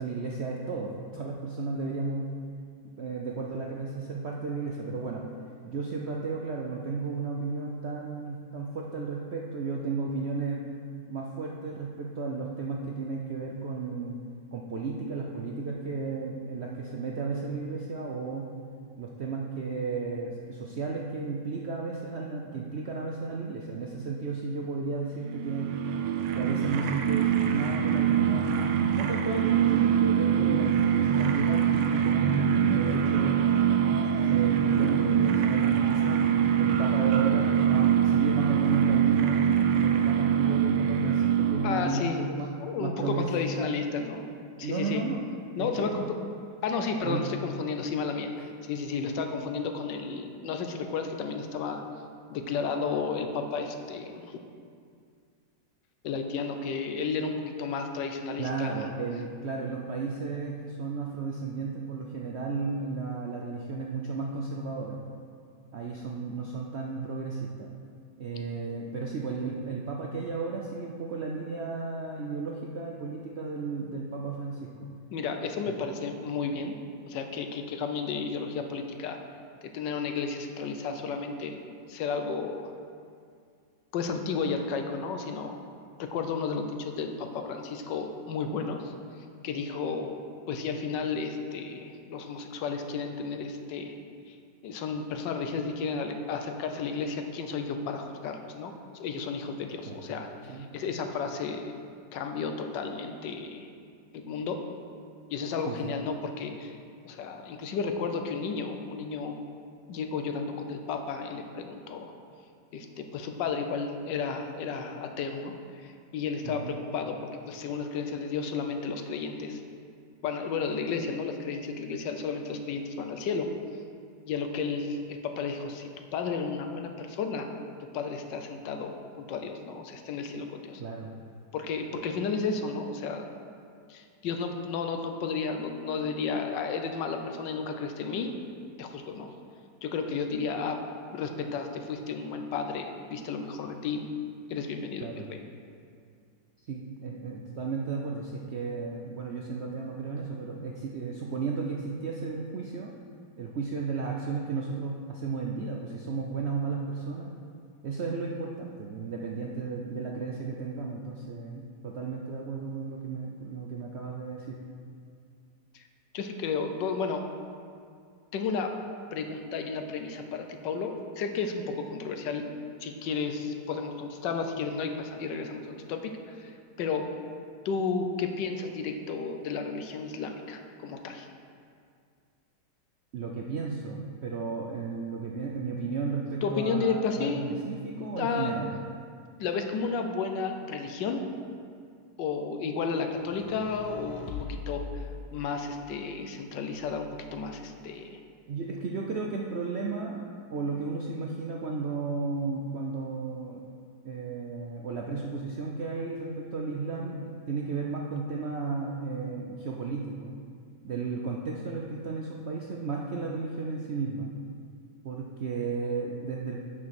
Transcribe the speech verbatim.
la iglesia es todo. Todas las personas deberíamos, eh, de acuerdo a la creencia, ser parte de la iglesia. Pero bueno, yo siendo ateo, claro, no tengo una opinión tan, tan fuerte al respecto. Yo tengo opiniones más fuertes respecto a los temas que tienen que ver con, con política, las políticas que, en las que se mete a veces la iglesia, o los temas que, sociales que, implica a veces a, que implican a veces a la iglesia. En ese sentido sí yo podría decir que, que a veces me siento discriminado por la iglesia. No por todo el mundo, tradicionalista, ¿no? Sí, no, sí, sí. No, se va con... Ah, no, sí, perdón, estoy confundiendo, sí, mala mía. Sí, sí, sí, lo estaba confundiendo con el... No sé si recuerdas que también estaba declarado el Papa, este... el haitiano, que él era un poquito más tradicionalista. Claro, eh, claro, los países que son afrodescendientes, por lo general, la, la religión es mucho más conservadora. Ahí son, no son tan progresistas. Eh, pero sí, pues el, el Papa que hay ahora sigue un poco la línea ideológica y política del, del Papa Francisco. Mira, eso me parece muy bien, o sea, que, que, que cambien de ideología política, de tener una iglesia centralizada solamente, ser algo pues antiguo y arcaico, ¿no? Sino, recuerdo uno de los dichos del Papa Francisco muy buenos, que dijo, pues si al final este, los homosexuales quieren tener este... son personas religiosas que quieren acercarse a la iglesia, ¿quién soy yo para juzgarlos, no? Ellos son hijos de Dios. O sea, esa frase cambió totalmente el mundo, y eso es algo genial, ¿no? Porque, o sea, inclusive recuerdo que un niño, un niño llegó llorando con el Papa y le preguntó, este, pues su padre igual era, era ateo, ¿no? Y él estaba preocupado porque, pues, según las creencias de Dios, solamente los creyentes van a, bueno, de la iglesia, ¿no? Las creencias de la iglesia, solamente los creyentes van al cielo. Y a lo que el, el Papa le dijo, si tu padre era una buena persona, tu padre está sentado junto a Dios, ¿no? O sea, está en el cielo con Dios. Claro. Porque, porque al final es eso, ¿no? O sea, Dios no, no, no, no podría, no, no diría, ah, eres mala persona y nunca creíste en mí, te juzgo, ¿no? Yo creo que Dios diría, ah, respetaste, fuiste un buen padre, viste lo mejor de ti, eres bienvenido a mi reino. Sí, eh, totalmente de acuerdo. Sí, que, bueno, yo siento ateo no creo en eso, pero eh, suponiendo que existiese el juicio, el juicio es de las acciones que nosotros hacemos en vida, pues si somos buenas o malas personas, eso es lo importante, independiente de, de la creencia que tengamos. Entonces, totalmente de acuerdo con lo que me, lo que me acabas de decir. Yo sí creo, bueno, tengo una pregunta y una premisa para ti, Paulo. Sé que es un poco controversial, si quieres podemos contestarla, si quieres no, y, pues, y regresamos a tu topic, pero ¿tú qué piensas directo de la religión islámica como tal? Lo que pienso, pero en, lo que, en mi opinión respecto ¿Tu opinión a, directa sí? Ah, ¿la ves como una buena religión? ¿O igual a la católica? ¿O un poquito más este, centralizada? ¿Un poquito más este...? Yo, es que yo creo que el problema, o lo que uno se imagina cuando... cuando eh, o la presuposición que hay respecto al Islam, tiene que ver más con temas eh, geopolíticos, del contexto en el que están esos países, más que la religión en sí misma, porque desde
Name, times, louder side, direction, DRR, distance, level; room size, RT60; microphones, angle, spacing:
voice 1, 0.0-2.3 3.0-5.2 5.6-10.6 11.1-14.2 14.5-18.5 19.0-25.7 26.3-28.6 28.9-33.4 34.2-36.2 36.6-42.5 42.8-43.7 44.6-45.2 45.6-46.1 47.0-47.2 58.4-65.0 65.7-67.7 68.2-74.9 75.7-75.8 99.9-100.2 100.5-100.7 105.7-106.0 116.4-116.7 130.8-131.1 145.0-145.3 146.7-152.9 153.4-157.3 157.8-164.6 183.1-188.7 198.5-200.2 200.5-203.6 204.0-210.4 210.8-214.3 215.0-216.6, right 4 dB, 70° right, -1 dB, 0.6 m, -34 dB
sound 1, 25.2-41.9, right 8 dB, 90° right, 1.4 m, -24 dB
voice 2, 41.6-42.3 42.6-44.3 44.6-45.0 45.6-46.0 46.6-51.8 52.3-54.4 56.0-58.9 75.1-76.7 77.1-79.2 79.6-82.7 83.9-85.7 86.0-88.9 89.4-90.2 90.5-93.9 94.3-94.4 94.6-101.8 102.1-103.7 104.1-104.6 105.3-106.8 107.0-109.4 109.9-112.1 112.7-115.6 115.8-117.2 117.5-119.6 120.2-123.5 124.3-127.6 127.9-130.8 131.5-133.3 133.9-138.3 138.8-139.3 139.8-140.8 141.1-144.0 144.5-145.5 165.7-165.8 166.1-167.2 168.3-168.7 169.1-172.5 172.8-177.1 177.6-181.3 186.4-187.4 188.2-188.6 189.4-191.2 192.2-198.2, left 5 dB, 85° left, 5 dB, 1.4 m, -32 dB
sound 2, 193.1-195.8 196.7-197.7, left 5 dB, 55° left, 0.8 m, -42 dB
7.7 x 6.1 x 5.8 m, 2.2 s
omnidirectional pair, 1.9 m